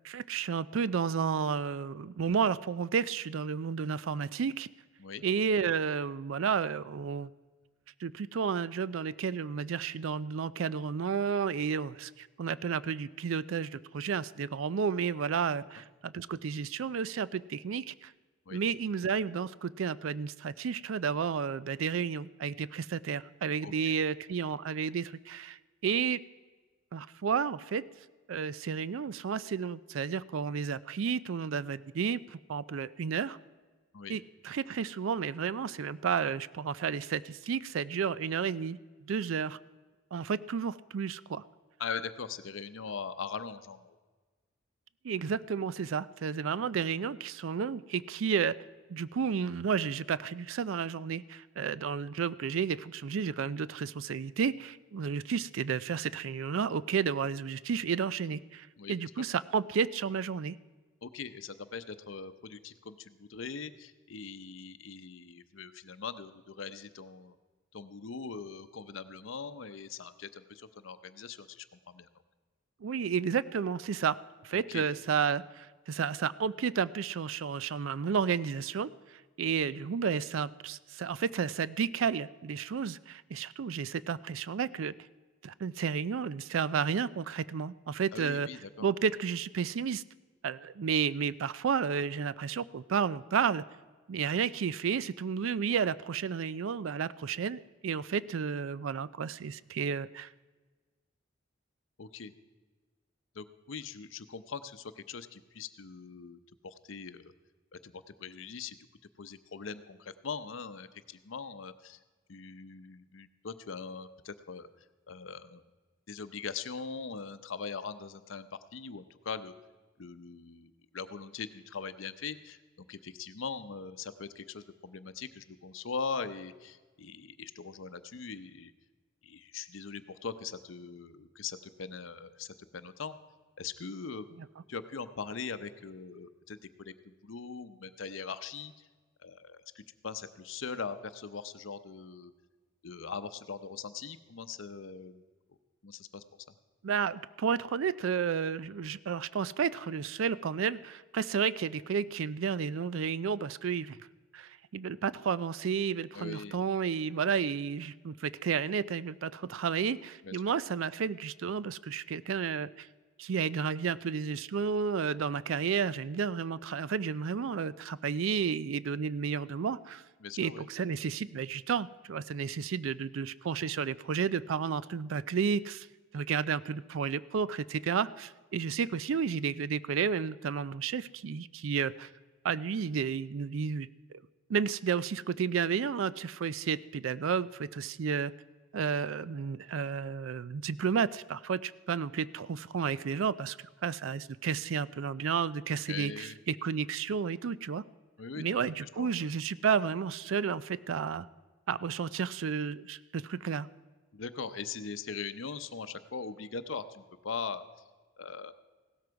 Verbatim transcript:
En fait, je suis un peu dans un, heu, moment alors pour contexte, je suis dans le monde de l'informatique Oui, et heu, voilà, heu, on j'ai plutôt un job dans lequel, on va dire, je suis dans de l'encadrement et heu, ce qu'on appelle un peu du pilotage de projet, hein, c'est des grands mots, mais voilà, heu, d'accord. un peu ce côté gestion, mais aussi un peu de technique. Oui, Mais il nous arrive dans ce côté un peu administratif, tu vois, d'avoir, heu, bah, des réunions avec des prestataires, avec OK, des, heu, clients, avec des trucs et parfois, en fait, heu, ces réunions, elles sont assez longues. C'est-à-dire qu'on les a pris, tout le monde a validé pour, par exemple, une heure oui, et très, très souvent, mais vraiment, c'est même pas, heu, je pourrais en faire des statistiques, ça dure une heure et demie, deux heures, en fait, toujours plus, quoi. ah ouais, d'accord, c'est des réunions à à rallonge, en gros. Exactement, c'est ça. C'est c'est vraiment des réunions qui sont longues et qui, heu, du coup, m moi, j'ai j'ai pas prévu que ça dans la journée. Heu, dans le job que j'ai, les fonctions que j'ai, j'ai quand même d'autres responsabilités. Mon objectif, c'était de faire cette réunion-là, OK, d'avoir les objectifs et d'enchaîner et Oui, du coup, ça empiète sur ma journée. OK, et ça t'empêche d'être, heu, productif comme tu le voudrais et et fe finalement de de réaliser ton ton boulot, heu, convenablement, et ça empiète un peu sur ton organisation, si je comprends bien, donc? Oui, exactement, c'est ça. En fait, OK, heu, ça ça ça empiète un peu sur sur sur ma mon organisation et heu, du coup, beh, ça ça en fait, ça ça décale les choses et surtout, j'ai cette impression-là que certaines de ces réunions, elles ne servent à rien concrètement. En ah fait, oui, heu, oui, bon, d'accord. peut-être que je suis pessimiste, heu, mais mais parfois, heu, j'ai l'impression qu'on parle, on parle, mais il y a rien qui est fait. C'est tout le monde: «Oui, oui, à la prochaine réunion», bah, à la prochaine et en fait, heu, voilà quoi, c'est c'était, heu OK. Donc oui, je je comprends que ce soit quelque chose qui puisse te te porter, heu, bah, te porter préjudice et du coup te poser problème concrètement, hein. Effectivement, heu, tu toi tu as un peut-être, heu heu, des obligations, un travail à rendre dans un temps imparti, ou en tout cas le le le la volonté du travail bien fait. Donc effectivement, heu, ça peut être quelque chose de problématique, je le conçois, et et et je te rejoins là-dessus, et et je suis désolé pour toi que ça te que ça te peine, heu, que ça te peine autant. Est-ce que, heu, tu as pu en parler avec, heu, peut-être des collègues de boulot ou même ta hiérarchie? Heu, est-ce que tu penses être le seul à percevoir ce genre de de à avoir ce genre de ressenti? Comment se comment ça se passe pour ça? Bah, pour être honnête, heu, je je alors je pense pas être le seul quand même. Après c'est vrai qu'il y a des collègues qui aiment bien les longues réunions parce qu'ils veulent ils veulent pas trop avancer, ils veulent prendre leur Oui, temps et voilà et il faut être clair et net, hein, ils veulent pas trop travailler bien et sûr. moi ça m'affecte justement parce que je suis quelqu'un, heu, qui a gravi un peu les échelons, heu, dans ma carrière. J'aime bien vraiment tra en fait, j'aime vraiment, heu, travailler et donner le meilleur de moi Bien sûr, et oui. donc ça nécessite, bah, du temps, tu vois? Ça nécessite de de de se pencher sur les projets, de pas rendre un truc bâclé, de regarder un peu le pour et le contre et cetera et je sais qu'aussi, oui, j'ai des des collègues, même notamment mon chef qui qui, heu, ah lui, il est il nous dit même s'il y a aussi ce côté bienveillant, hein, tu sais, faut essayer d'être pédagogue, faut être aussi, heu, hem, heu, diplomate. Parfois, tu peux pas non plus être trop franc avec les gens parce que là, ça risque de casser un peu l'ambiance, de casser les Et les connexions et tout, tu vois? oui, oui, Mais tout ouais, à fait, du je te coup, je rejoins. je suis pas vraiment seul, en fait, à à ressentir ce ce truc-là. D'accord, et ces ces réunions sont à chaque fois obligatoires? Tu ne peux pas,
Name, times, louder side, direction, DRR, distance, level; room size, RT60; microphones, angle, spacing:
voice 1, 0.0-4.7 5.2-7.3 8.0-18.1 18.5-26.2 26.9-27.8 28.3-33.4 34.1-38.8 39.1-39.6 40.1-41.4 45.0-48.6 48.9-60.6 72.8-74.2 74.4-78.9 79.4-84.9 85.4-88.5 88.8-90.0 90.4-93.6 94.1-100.3 146.8-154.0 154.3-162.9 163.2-170.0 170.4-175.9 176.1-182.1 182.4-184.2 184.5-188.3 188.7-193.6 193.8-197.8 198.4-201.3 201.7-203.7, right 6 dB, 80° right, 18 dB, 0.4 m, -32 dB
voice 2, 23.6-23.9 33.9-34.2 41.8-44.0 58.8-58.9 61.0-67.4 67.7-72.1 74.5-74.9 88.1-88.9 102.0-102.3 103.3-107.3 107.8-108.8 109.2-112.0 112.3-114.7 115.1-115.6 116.1-119.5 120.0-122.6 122.9-128.7 129.2-133.1 133.6-134.3 134.7-138.7 139.2-142.3 142.8-145.2 145.8-146.2 156.1-156.6 160.2-160.4 170.2-170.7 195.9-196.4 198.2-199.1 204.1-207.6 208.2-208.5, left 5 dB, 75° left, 12 dB, 0.7 m, -41 dB
16.5 x 13.0 x 4.7 m, 1.3 s
head